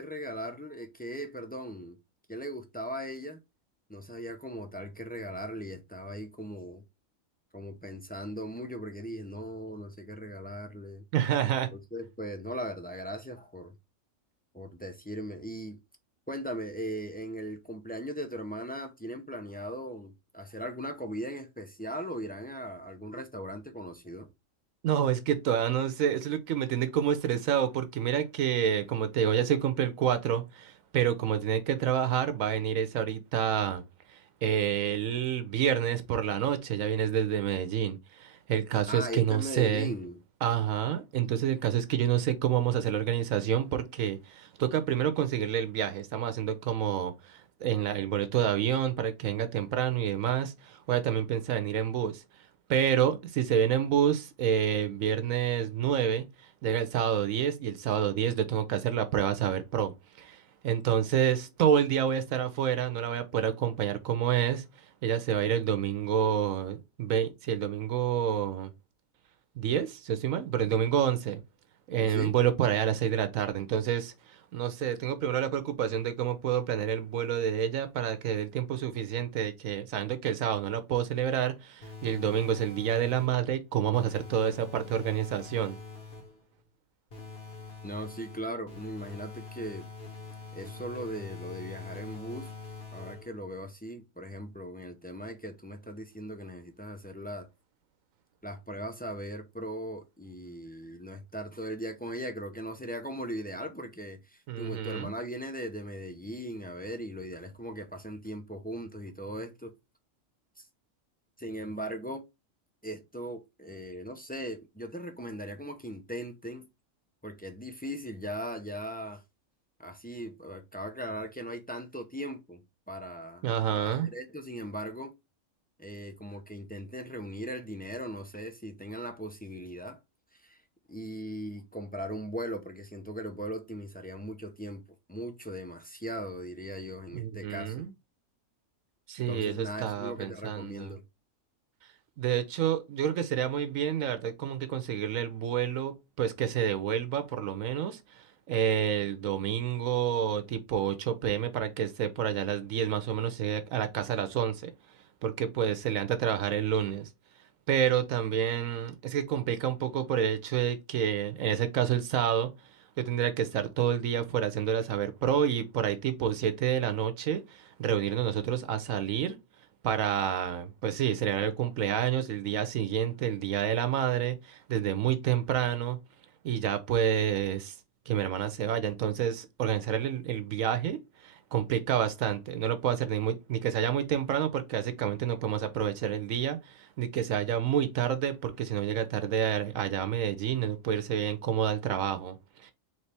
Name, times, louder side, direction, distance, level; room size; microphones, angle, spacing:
voice 1, 0.0-2.0 2.3-3.4 3.9-6.8 7.5-11.0 11.7-13.7 14.5-15.8 16.3-24.3 38.9-40.2 72.0-72.3 87.8-89.9 90.5-92.5 92.9-97.5 98.4-109.7 110.6-110.7 111.4-112.2 112.8-116.7 117.2-119.2 119.8-122.6 122.9-123.5 123.8-125.1 125.8-130.0 130.3-130.6 130.9-134.8 135.1-137.9 139.3-141.0, equal, 15° left, 0.4 m, -39 dB
voice 2, 11.1-11.7 24.8-33.8 34.1-39.9 40.4-52.2 52.7-56.3 56.6-64.6 65.0-68.7 69.6-71.4 71.9-85.8 104.5-105.1 123.4-124.1 137.1-137.9 139.1-140.9 142.2-154.7 155.2-157.1 157.7-162.5 163.0-169.4 169.8-176.0 176.4-177.8 178.1-192.4 192.6-192.7, right 9 dB, 85° right, 1.1 m, -28 dB
sound 1, 81.8-83.5 83.9-86.4 87.1-93.5, left 4 dB, 50° left, 1.4 m, -44 dB
4.3 x 3.2 x 3.3 m
omnidirectional pair, 1.4 m